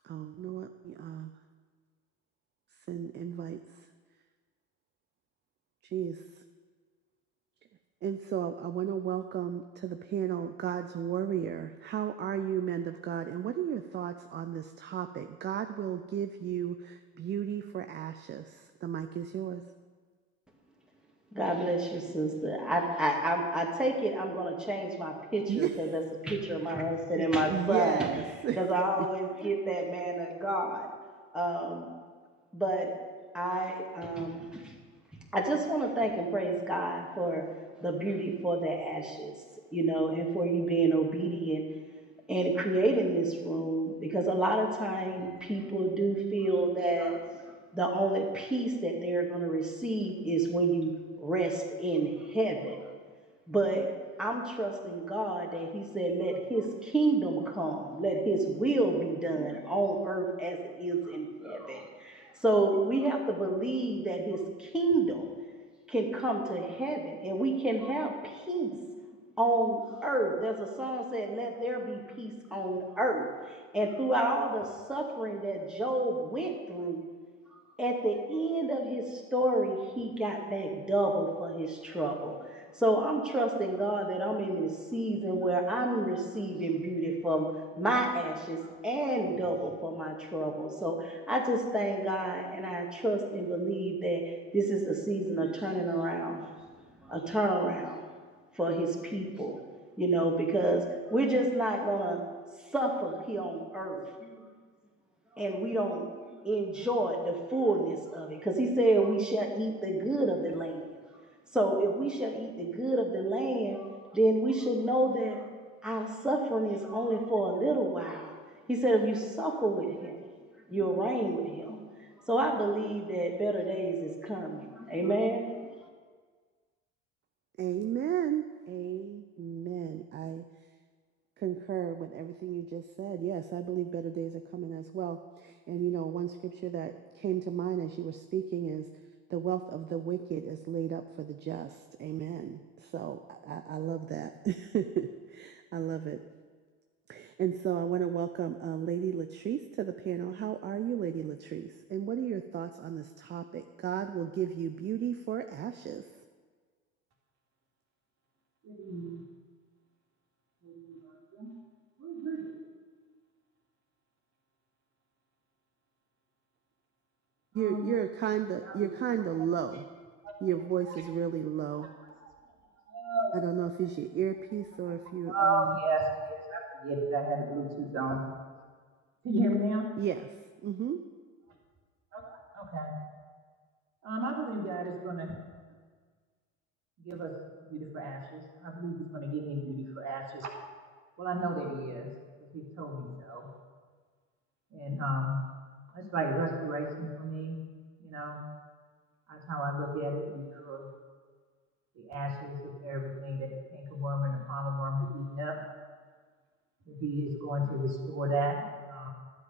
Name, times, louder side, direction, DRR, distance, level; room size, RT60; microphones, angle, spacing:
voice 1, 0.0-1.3 2.9-3.9 5.8-6.4 8.0-19.6 25.5-26.0 26.6-26.7 27.1-28.6 127.6-130.5 131.4-138.9 139.3-146.2 147.1-156.1 167.5-169.9 170.4-171.9 173.3-175.8 180.0-180.2 180.6-181.0, right 9 dB, 30° right, 8 dB, 0.5 m, -34 dB
voice 2, 21.3-28.1 28.6-30.9 31.3-31.9 32.5-32.9 33.3-34.7 35.3-37.4 37.8-39.3 39.7-41.6 42.3-47.5 47.7-52.9 53.5-53.9 54.2-65.3 65.9-68.8 69.4-77.0 77.5-87.5 87.8-96.4 97.0-98.0 98.6-99.6 100.0-102.2 102.7-104.4 105.3-110.9 111.5-115.4 115.8-118.4 118.7-120.2 120.7-121.8 122.3-125.5, right 2 dB, ahead, -1 dB, 2.3 m, -30 dB
voice 3, 158.6-159.2 160.6-161.6 162.0-162.5 167.5-167.9 168.6-168.9 170.2-170.3 170.9-171.0 171.8-171.9 172.9-173.4 175.3-178.2 179.2-179.9 182.1-182.9 184.0-185.4 187.0-187.3 187.6-190.6 191.2-192.1 192.4-193.5 194.7-195.4 195.9-197.6 198.0-198.4 199.3-200.9 202.0-205.6 206.9-209.1, right 1 dB, 45° right, 0 dB, 2.5 m, -33 dB
12.0 x 7.8 x 5.3 m, 1.5 s
hypercardioid pair, 75°, 37 cm